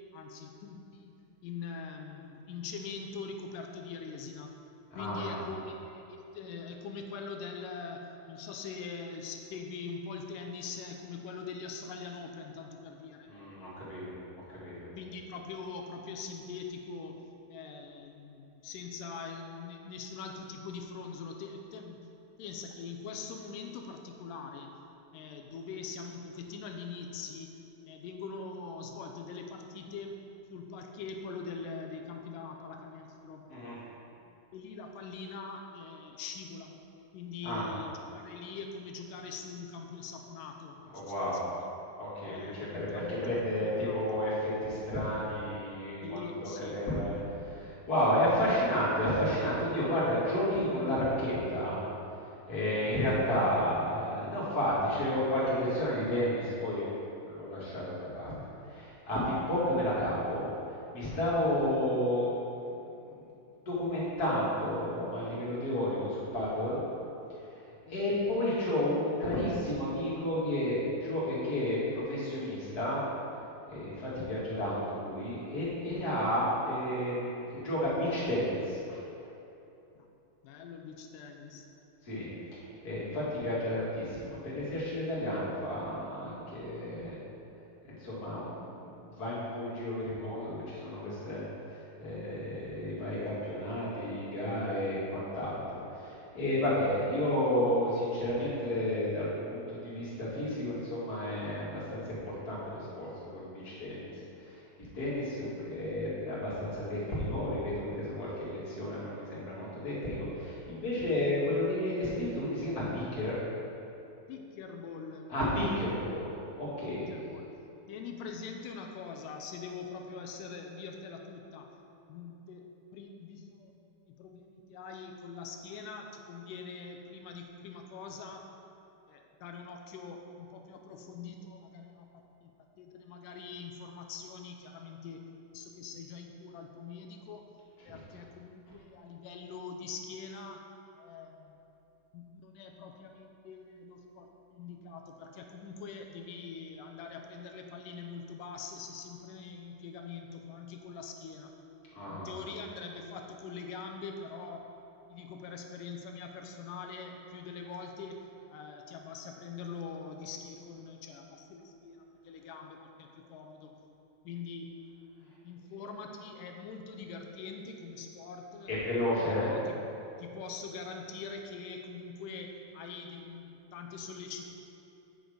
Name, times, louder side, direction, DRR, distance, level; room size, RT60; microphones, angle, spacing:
voice 1, 0.1-1.1 1.4-4.5 5.0-13.3 15.0-22.0 22.4-24.7 25.1-27.6 27.9-30.2 30.5-33.4 34.5-36.8 37.1-41.3 42.2-44.0 46.0-46.8 67.9-68.1 80.0-80.1 80.4-81.7 114.3-115.3 116.9-117.6 117.9-121.7 122.1-122.7 122.9-123.7 124.1-128.5 129.1-132.1 132.4-132.5 132.8-135.2 135.5-137.5 137.8-140.6 140.9-141.6 142.1-151.5 152.1-154.7 155.1-158.2 158.5-163.7 164.2-164.7 165.2-168.7 169.2-174.4, left 5 dB, 80° left, 3 dB, 2.0 m, -43 dB
voice 2, 4.9-5.4 13.3-14.1 14.5-14.9 33.5-33.8 37.4-37.7 40.9-41.4 42.0-46.2 46.6-51.8 52.5-56.8 57.3-58.3 58.6-62.3 63.0-63.2 63.7-66.8 67.9-73.0 73.7-79.0 82.0-87.2 87.8-104.1 104.4-113.4 115.3-116.3 116.6-117.1 137.8-138.0 151.9-152.3 168.7-169.5, left 1 dB, 30° left, -8 dB, 1.9 m, -32 dB
7.9 x 6.5 x 5.1 m, 2.8 s
omnidirectional pair, 4.4 m